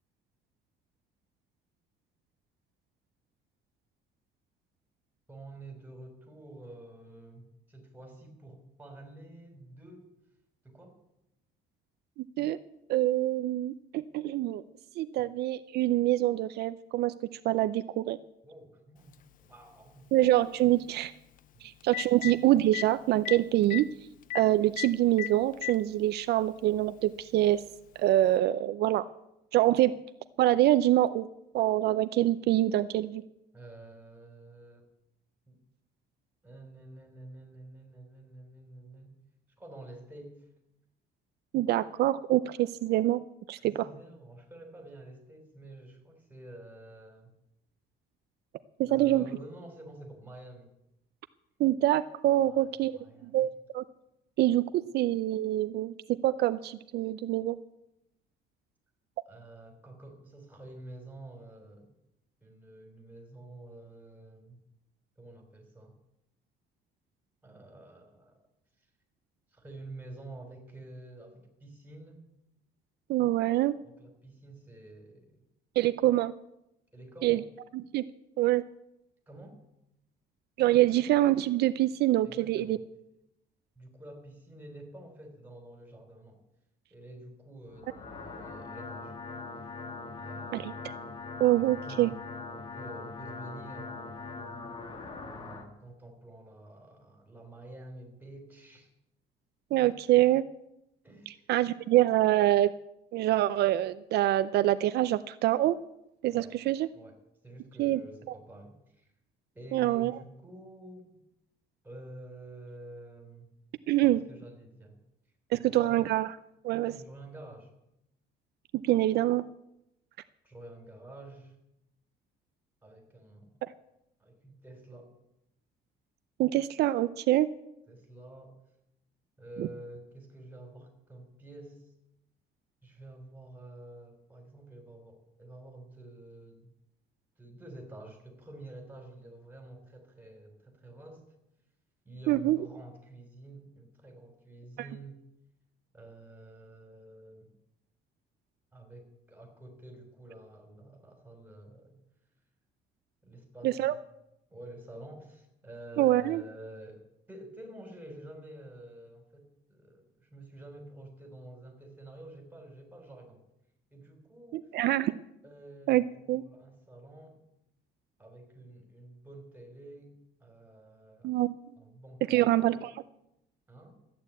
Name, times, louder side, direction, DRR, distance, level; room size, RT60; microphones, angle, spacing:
voice 1, 5.3-10.1 10.6-11.0 18.4-20.1 21.5-21.7 22.1-22.2 33.5-34.9 35.5-35.6 36.4-39.2 39.6-40.5 43.6-47.3 48.8-50.7 52.4-53.5 59.2-61.9 62.4-64.6 65.2-66.0 67.4-68.4 68.8-68.9 69.5-72.2 73.8-75.4 76.9-77.4 79.3-79.6 82.2-82.8 83.7-86.5 86.9-89.1 90.1-90.9 91.6-94.4 95.4-98.9 101.0-101.5 106.3-106.6 106.9-109.1 109.5-111.2 111.8-113.5 114.1-115.0 115.5-116.1 116.8-117.7 120.4-121.5 122.8-123.6 124.2-125.1 127.9-128.6 129.4-131.9 132.8-136.7 137.4-141.3 142.0-145.2 145.9-147.5 148.7-152.0 153.2-154.0 154.5-163.4 163.9-164.7 165.4-167.4 168.2-171.4 171.8-172.9 173.7-174.0, right 2 dB, 10° right, 4 dB, 3.4 m, -49 dB
voice 2, 12.2-12.6 12.9-14.6 15.0-17.1 17.4-18.2 20.1-21.1 21.6-23.9 24.3-27.6 28.0-29.1 29.5-29.9 30.4-31.3 31.5-33.2 41.5-43.2 43.5-43.9 48.8-49.3 51.6-52.9 53.2-53.5 53.7-53.8 54.4-57.6 73.1-73.8 75.8-76.3 77.2-77.4 77.7-78.0 78.4-78.6 80.6-82.8 90.5-90.7 91.4-92.1 99.7-100.4 101.3-102.7 103.1-105.8 106.2-106.9 107.8-108.0 109.7-110.1 113.9-114.2 115.5-116.3 116.6-117.0 118.8-119.4 126.4-127.5 129.6-129.7 142.3-142.6 153.6-153.9 156.0-156.4 164.5-165.1 165.9-166.0 166.3-166.4 171.2-171.5 172.3-172.9, right 15 dB, 70° right, 12 dB, 0.5 m, -25 dB
Telephone, 19.1-19.2 21.4-21.5 21.8-22.3 22.7-22.8 23.3-23.4 23.6-23.8 24.3-24.4 24.8-24.9 25.2-25.8 26.7-26.8 28.3-28.4, left 17 dB, 50° left, 0.6 m, -33 dB
sound 1, 87.7-95.7, left 3 dB, 30° left, 1.7 m, -42 dB
13.5 x 9.5 x 8.3 m, 0.85 s
cardioid pair, 145°, 17 cm